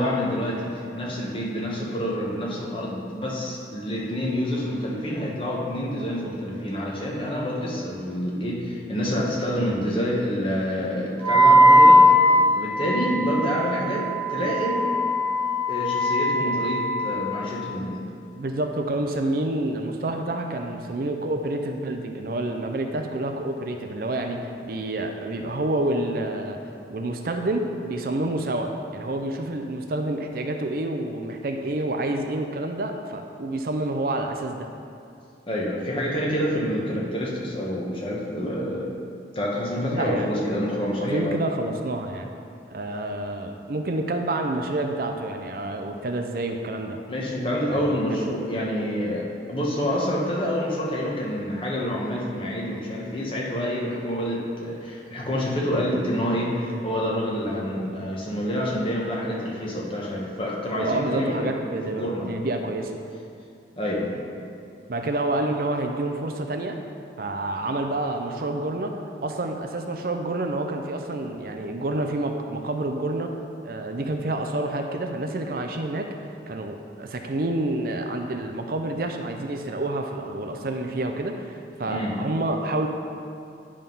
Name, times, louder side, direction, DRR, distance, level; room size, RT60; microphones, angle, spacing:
voice 1, 0.0-12.1 12.6-14.9 15.7-18.0 35.5-38.9 39.3-41.4 47.1-61.5 61.9-62.3 63.8-64.1 81.9-82.1, equal, 30° left, -3 dB, 1.2 m, -27 dB
Wind instrument woodwind instrument, 11.2-17.4, equal, 10° left, 2.1 m, -19 dB
voice 2, 18.4-26.6 26.9-34.7 39.8-40.4 41.0-42.3 42.7-47.0 47.7-48.3 60.7-63.0 64.9-66.8 67.2-73.3 73.6-82.9, right 2 dB, 50° right, 4 dB, 0.5 m, -28 dB
10.5 x 3.7 x 5.4 m, 2.4 s
head